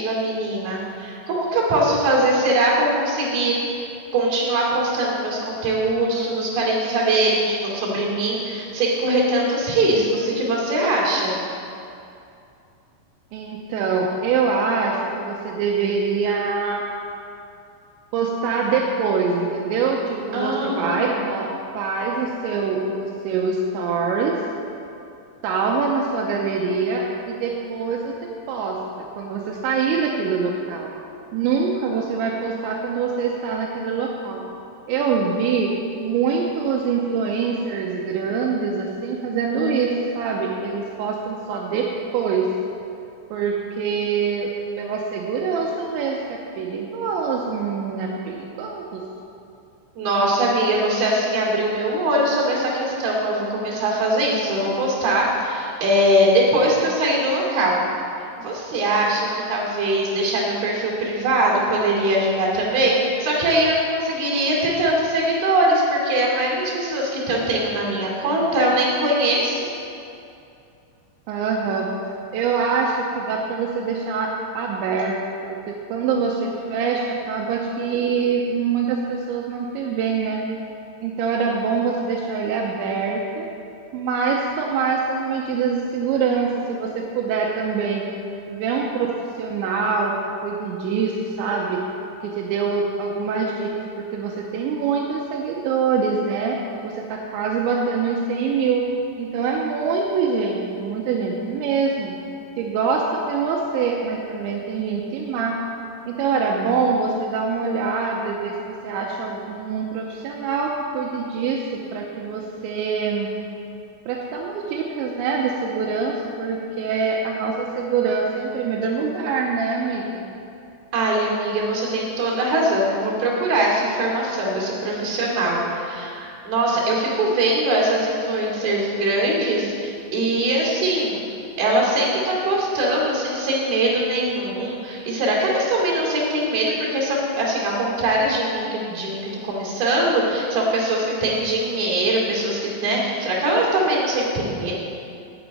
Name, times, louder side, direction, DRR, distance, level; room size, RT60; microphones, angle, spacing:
voice 1, 0.0-3.6 4.1-11.3 20.3-21.2 50.0-57.8 58.4-69.6 120.9-131.2 131.6-144.7, right 1 dB, 60° right, -3 dB, 4.2 m, -21 dB
voice 2, 13.3-16.9 18.1-24.4 25.4-28.2 28.5-28.8 29.2-30.9 31.3-34.4 34.9-35.7 36.0-41.9 42.1-42.5 43.3-44.5 44.8-49.0 71.3-71.9 72.3-75.2 75.4-80.4 81.0-83.5 83.9-88.0 88.5-90.1 90.4-91.8 92.2-96.6 96.8-98.8 99.2-102.2 102.6-105.6 106.1-113.3 114.1-120.2, right 5 dB, 85° right, -1 dB, 3.0 m, -24 dB
9.2 x 7.1 x 9.0 m, 2.6 s
omnidirectional pair, 5.4 m